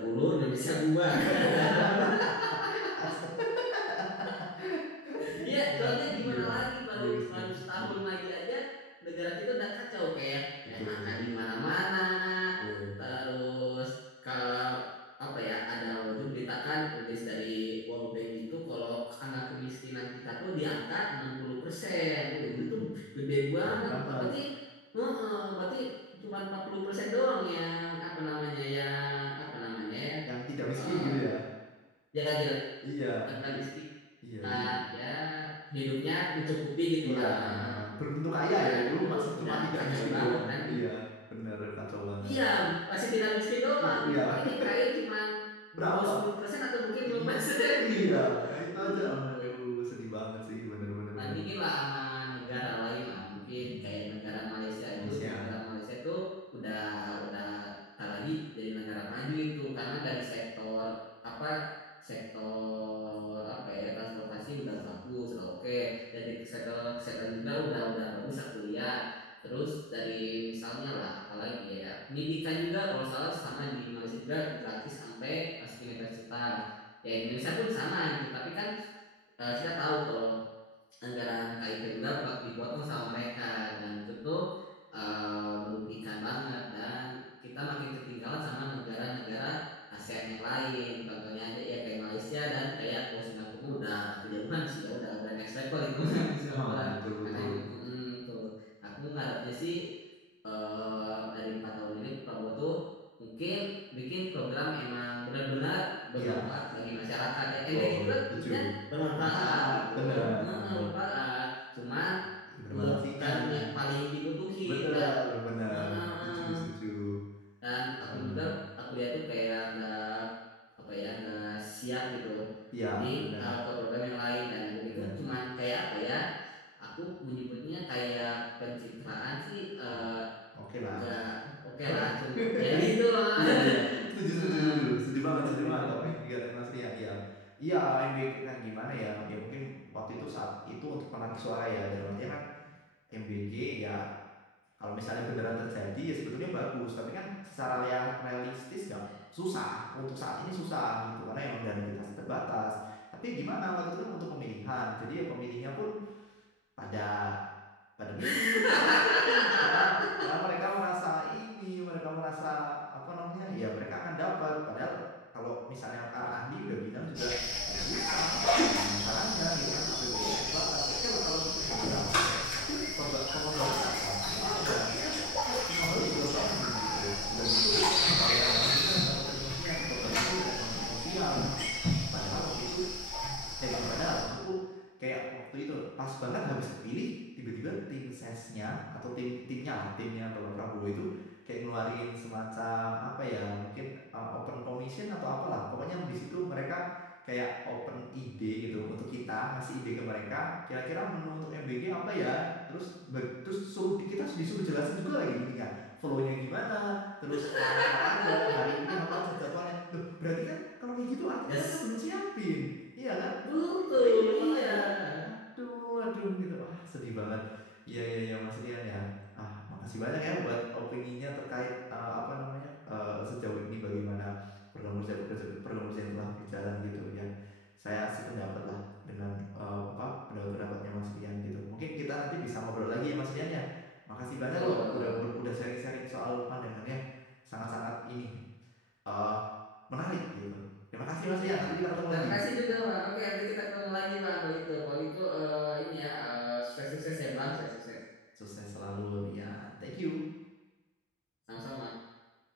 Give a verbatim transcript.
Ulur udah bisa bubar. Iya, soalnya gimana lagi baru baru setahun lagi aja negara kita udah kacau kayak P H K di mana-mana. Hmm. Terus kalau apa ya ada waktu beritakan list dari World Bank itu kalau angka kemiskinan kita tuh di angka enam puluh persen. Oh, itu tuh gede banget. Berarti uh, uh, berarti cuma empat puluh persen doang yang apa namanya yang apa namanya ya yang tidak miskin uh, gitu ya. Ya kan ya. Iya. Tidak miskin. Iya. Nah, ya hidupnya mencukupi gitu iya. lah. Berbentuk kaya ya dulu masuk cuma tidak miskin doang. Kan? Iya, benar kacau banget. Iya, masih tidak miskin doang. Iya. Ini kaya cuma berapa sepuluh persen atau mungkin lima persen. Iya, itu aja. Aduh, sedih banget sih benar-benar. Bandingin lah sama negara lain lah, mungkin kayak negara Malaysia itu. Malaysia. Negara Malaysia itu udah udah tak lagi jadi negara maju itu karena dari sektor apa sektor apa ya transportasi udah bagus udah oke okay. Dari sektor kesehatan juga udah udah bagus kuliah terus dari misalnya lah apalagi ya pendidikan juga kalau salah sama di Malaysia juga gratis sampai masuk universitas ya Indonesia pun sama gitu tapi kan uh, kita tahu kalau anggaran K I P juga bakal dipotong sama mereka dan itu tuh uh, merugikan banget dan kita makin ketinggalan sama negara-negara ASEAN yang lain contohnya aja ya kayak Malaysia dan kayak oh, Singapura udah kejauhan sih ya udah udah next level itu Singapura karena hmm, tuh aku ngarepnya sih uh, dari empat tahun ini Prabowo tuh mungkin bikin program emang benar-benar bermanfaat ya. Bagi masyarakat ya ini oh, juga kan bermanfaat benar bermanfaat cuma bukan yang paling dibutuhin benar benar setuju setuju dan aku juga aku lihat tuh kayak nggak apa ya nggak siap gitu ya, di uh, program yang lain dan itu cuma kayak apa ya aku menyebutnya kayak pencitraan sih uh, oke okay lah oke okay lah ya gitu lah setuju setuju setuju banget setuju banget tapi kegiatan Mas Rian ya iya ini kan gimana ya ya mungkin waktu itu saat itu untuk menarik suara ya dalam artinya kan M B G ya kalau misalnya beneran terjadi ya sebetulnya bagus tapi kan secara realistis ya susah untuk saat ini susah gitu karena yang dana kita terbatas tapi gimana waktu itu kan untuk pemilihan jadi ya pemilihnya pun pada pada milih karena mereka merasa ini mereka merasa apa namanya ya mereka akan dapat padahal kalau misalnya para ahli udah bilang juga ya susah caranya gitu kan terbatas oke lah kalau kita bilang pengobatan dan itu padahal waktu itu eh padahal aku kayak waktu itu pas banget habis kepilih tiba-tiba tim sesnya atau tim timnya timnya Bapak Prabowo itu kayak ngeluarin semacam apa ya mungkin uh, open commission atau apalah pokoknya di situ mereka kayak open ide gitu untuk kita ngasih ide ke mereka kira-kira menu untuk M B G apa ya terus terus suruh kita disuruh jelasin juga lagi ini kan flow-nya gimana terus apa aja hari ini apa aja jadwalnya loh berarti kan kalau kayak gitu artinya yes. Kan belum siapin iya kan betul iya aduh aduh gitu ah sedih banget iya iya iya Mas Rian ya ah makasih banyak ya buat opininya terkait uh, apa namanya uh, sejauh ini bagaimana program kerja program kerja yang telah berjalan gitu ya saya sih pendapat lah dengan uh, apa pendapat-pendapatnya Mas Rian gitu mungkin kita nanti bisa ngobrol lagi ya Mas Rian ya makasih banyak loh udah udah sharing-sharing soal pandangannya sangat-sangat ini uh, menarik gitu terima kasih Mas Rian nanti kita ketemu lagi terima kasih juga Pak oke nanti kita ketemu lagi Pak kalau itu kalau itu uh, ini ya uh, sukses-sukses ya Bang sukses sukses sukses selalu ya thank you sama-sama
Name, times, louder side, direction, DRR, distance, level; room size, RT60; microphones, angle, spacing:
voice 1, 0.0-3.1 4.2-4.4 5.2-8.7 9.0-12.6 13.0-13.9 14.2-14.8 15.2-24.5 24.9-25.9 26.2-30.2 30.7-31.2 32.1-32.6 33.3-33.8 34.4-37.8 38.5-38.8 39.1-40.7 42.2-45.4 45.7-48.0 48.5-49.6 51.2-57.7 58.0-61.0 61.2-61.7 62.0-76.6 77.0-78.7 79.4-80.4 81.0-84.5 84.9-89.6 89.9-96.9 97.2-98.5 98.8-99.9 100.4-102.8 103.2-112.2 112.7-115.2 115.7-116.6 117.6-120.3 120.8-122.5 122.8-126.3 126.8-130.3 130.8-134.0 134.3-134.9 135.2-136.1 158.2-160.3 207.3-209.2 211.5-211.9 213.4-215.3 234.5-235.2 241.4-241.8 242.1-248.0 251.5-251.9, left 1 dB, 85° left, -8 dB, 1.4 m, -34 dB
voice 2, 1.1-2.1 2.7-5.9 6.2-6.6 6.9-8.0 10.8-11.1 12.6-12.9 22.4-22.9 23.6-24.3 30.2-31.5 32.8-33.4 34.2-34.8 37.0-42.4 43.8-44.8 45.8-46.3 47.0-47.3 47.8-51.4 53.6-54.0 55.0-55.5 96.5-97.6 106.2-106.5 107.7-108.1 108.4-108.7 109.1-110.8 112.5-113.8 114.6-117.2 118.0-118.5 122.7-123.5 124.9-125.2 129.9-130.0 130.5-131.1 131.9-132.1 132.4-132.9 133.4-137.2 137.6-142.5 143.1-144.1 144.8-156.0 156.8-157.4 158.0-158.9 159.3-165.1 165.3-172.2 172.5-177.9 178.2-181.4 182.1-182.9 183.6-184.7 185.0-197.0 197.2-213.4 213.9-214.9 215.2-219.1 219.3-224.4 224.7-227.6 227.8-233.7 234.1-237.1 237.5-238.4 239.1-239.5 239.9-240.6 240.9-242.4 248.4-250.3, equal, 65° left, -4 dB, 1.3 m, -36 dB
ambience lake morning water birds crickets, 167.1-184.2, left 1 dB, 45° left, 1.7 m, -32 dB
8.6 x 4.4 x 2.8 m, 1.1 s
head